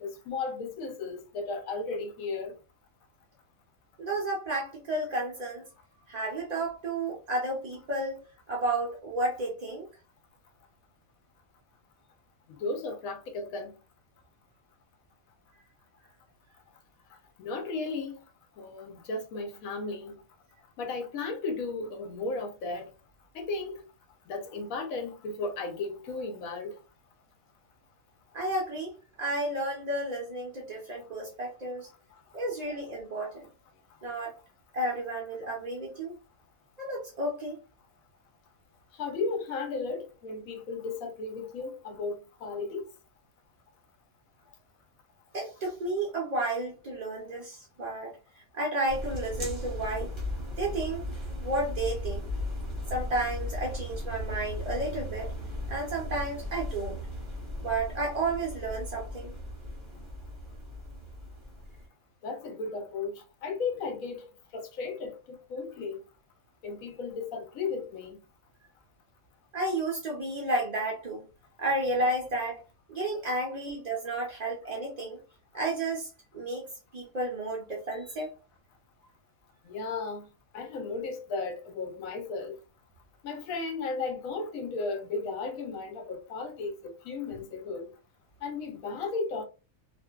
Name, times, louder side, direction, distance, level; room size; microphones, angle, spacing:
voice 1, 0.0-2.6 12.6-13.7 17.4-18.2 18.6-20.2 20.8-22.9 23.3-23.8 24.3-26.8 32.1-32.2 38.9-42.9 62.2-64.3 64.5-66.0 66.6-68.2 78.0-78.1 79.6-80.3 80.5-82.6 83.2-87.9 88.4-89.4, left 4 dB, 80° left, 1.0 m, -35 dB
voice 2, 4.0-5.6 6.1-9.9 28.3-31.9 32.3-33.5 34.0-34.4 34.7-36.2 36.8-37.6 45.3-48.1 48.5-50.1 50.6-51.1 51.4-52.3 52.9-55.3 55.7-57.0 57.6-59.3 69.5-71.2 71.6-72.6 72.9-75.2 75.5-76.6 76.9-78.3, right 2 dB, 55° right, 0.4 m, -32 dB
sound 1, 48.9-61.8, left 1 dB, 25° right, 0.8 m, -37 dB
2.5 x 2.5 x 2.2 m
omnidirectional pair, 1.5 m